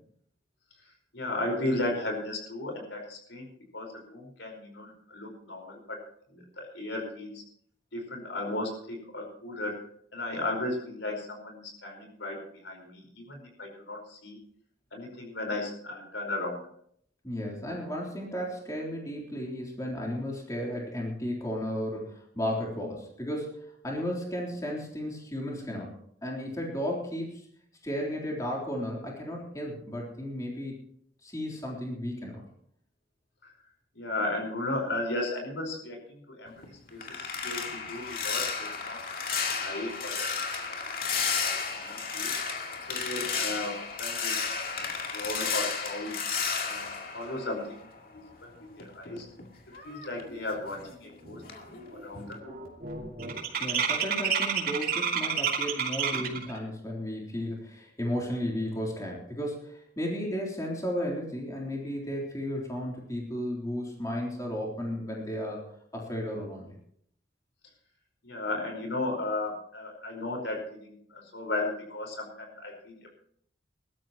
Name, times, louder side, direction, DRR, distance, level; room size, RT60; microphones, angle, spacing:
voice 1, 1.1-3.5 3.7-6.0 6.3-7.4 7.9-9.8 10.1-14.4 14.9-16.6 33.4-33.5 33.9-39.0 39.3-42.3 42.8-44.4 44.7-46.2 46.7-46.9 47.1-49.3 49.8-52.6 68.2-73.1, left 2 dB, 85° left, 2 dB, 5.0 m, -35 dB
voice 2, 17.2-26.0 26.2-27.5 27.8-30.7 31.2-32.4 53.6-66.8, equal, 20° left, -2 dB, 3.5 m, -34 dB
sound 1, 36.5-48.1 48.4-51.1 51.4-51.8 52.1-52.4, left 5 dB, 50° left, 2.1 m, -33 dB
sound 2, 50.8-50.9 51.2-51.6 51.9-56.5, right 7 dB, 50° right, 2.9 m, -30 dB
22.5 x 13.0 x 3.1 m, 0.65 s
head